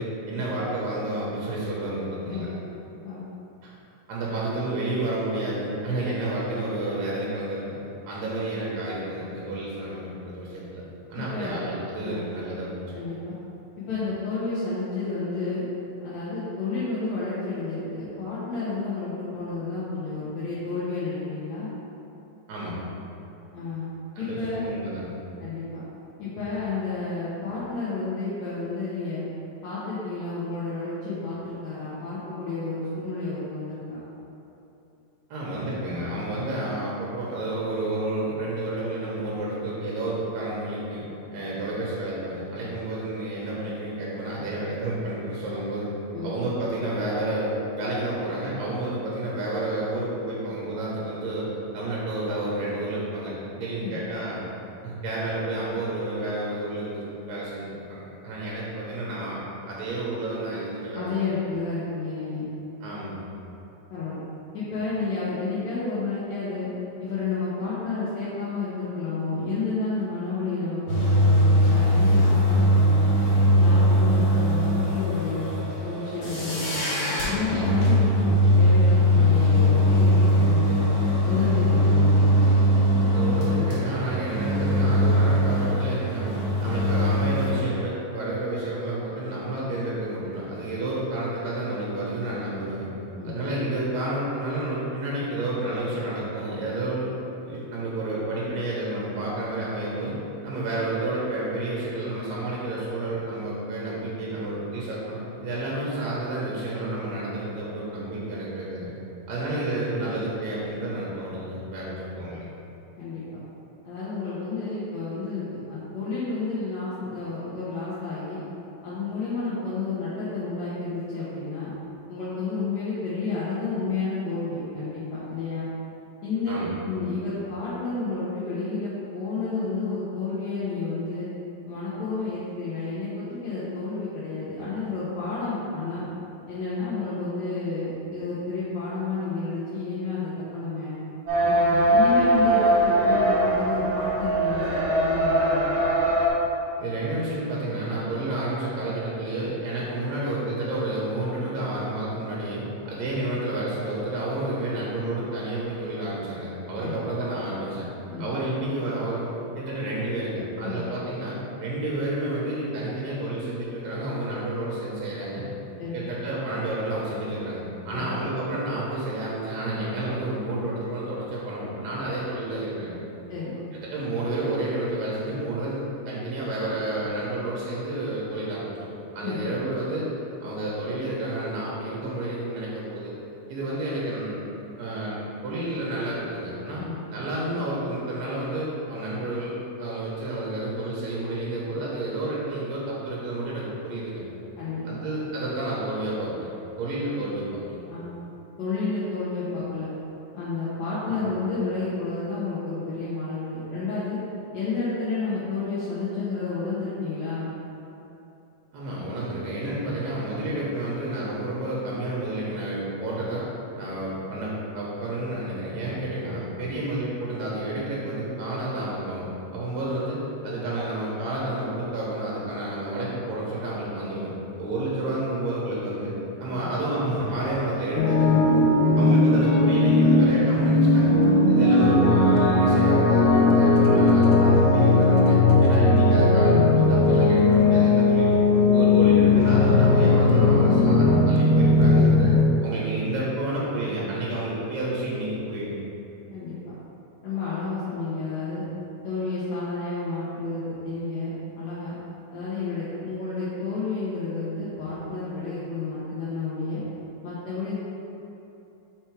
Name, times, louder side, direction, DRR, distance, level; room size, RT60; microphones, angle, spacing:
voice 1, 0.0-2.5 4.1-7.8 8.1-10.8 11.1-13.0 22.5-22.9 24.2-25.1 35.3-41.0 41.3-45.9 46.2-51.5 51.7-54.4 54.8-59.4 59.7-61.3 62.8-63.2 83.1-92.9 93.2-97.1 97.4-100.2 100.4-108.9 109.3-112.5 126.5-126.7 146.8-157.9 158.2-165.4 165.9-173.0 173.7-178.9 179.1-180.1 180.4-183.1 183.5-184.4 184.8-186.8 187.1-189.5 189.8-194.2 194.9-196.5 196.8-197.8 201.1-201.2 208.7-213.4 213.8-219.3 219.5-220.2 220.4-224.3 224.6-228.7 229.0-231.1 231.5-238.3 238.7-242.3 242.6-245.8, right 1 dB, 75° right, -6 dB, 1.7 m, -30 dB
voice 2, 11.1-11.6 12.0-12.3 12.9-13.4 13.8-15.6 16.0-21.7 23.5-23.9 24.2-24.6 25.4-25.8 26.2-29.2 29.6-34.1 46.1-46.3 53.8-54.0 60.9-62.4 63.9-64.2 64.5-66.7 67.0-73.2 73.6-75.5 75.8-80.9 81.2-82.1 93.2-93.4 113.0-113.4 113.8-118.4 118.8-121.7 122.1-125.7 126.2-126.6 126.8-131.3 131.7-136.1 136.5-141.0 141.3-145.8 156.8-157.1 158.1-158.3 160.6-160.8 165.8-166.0 167.9-168.1 173.3-173.6 179.2-179.5 186.8-187.0 194.6-195.0 197.9-198.2 198.6-199.9 200.3-204.2 204.5-207.5 226.5-226.7 228.8-229.3 231.2-231.6 246.3-246.7 247.2-248.6 249.0-251.3 251.6-252.0 252.3-256.8 257.2-257.9, left 3 dB, 70° left, -10 dB, 1.8 m, -30 dB
sound 1, 70.9-87.5, equal, 50° left, 2.3 m, -21 dB
sound 2, 141.3-146.3, right 1 dB, 55° right, 1.8 m, -21 dB
sound 3, 228.0-242.4, left 2 dB, 85° left, 2.4 m, -18 dB
5.3 x 4.5 x 4.5 m, 2.9 s
omnidirectional pair, 4.3 m